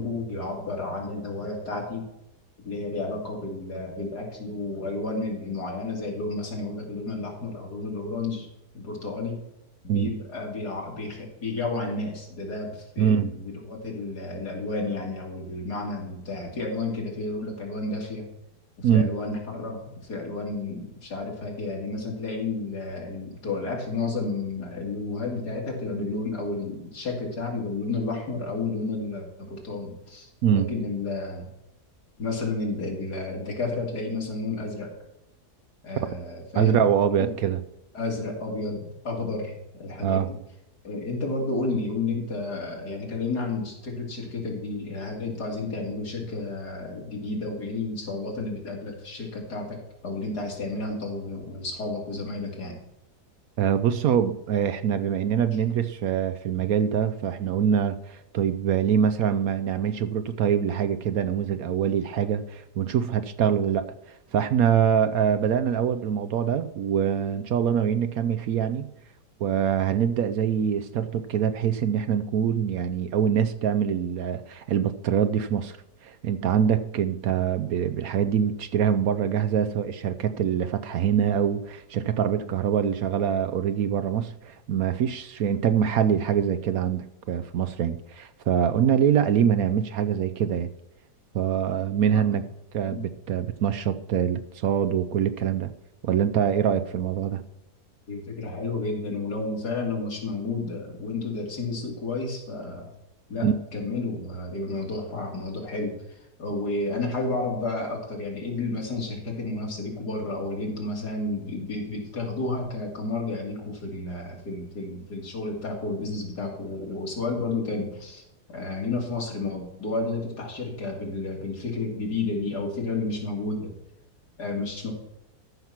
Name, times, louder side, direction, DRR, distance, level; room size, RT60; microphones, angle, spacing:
voice 1, 0.0-2.0 2.6-8.5 8.7-9.4 9.8-18.3 18.8-31.5 32.2-34.9 35.8-36.8 37.2-37.3 37.9-40.4 40.8-49.8 50.0-52.8 92.9-93.0 98.1-102.9 103.3-118.2 118.5-123.7 124.4-124.9, left 3 dB, 75° left, -1 dB, 3.1 m, -31 dB
voice 2, 13.0-13.3 18.8-19.1 30.4-30.7 36.5-37.6 40.0-40.3 53.6-63.9 64.3-68.9 69.4-75.8 76.0-90.7 91.3-92.4 92.7-95.7 96.0-97.4 103.4-103.5, right 8 dB, 70° right, 10 dB, 1.0 m, -24 dB
13.5 x 5.9 x 5.9 m, 0.87 s
omnidirectional pair, 1.8 m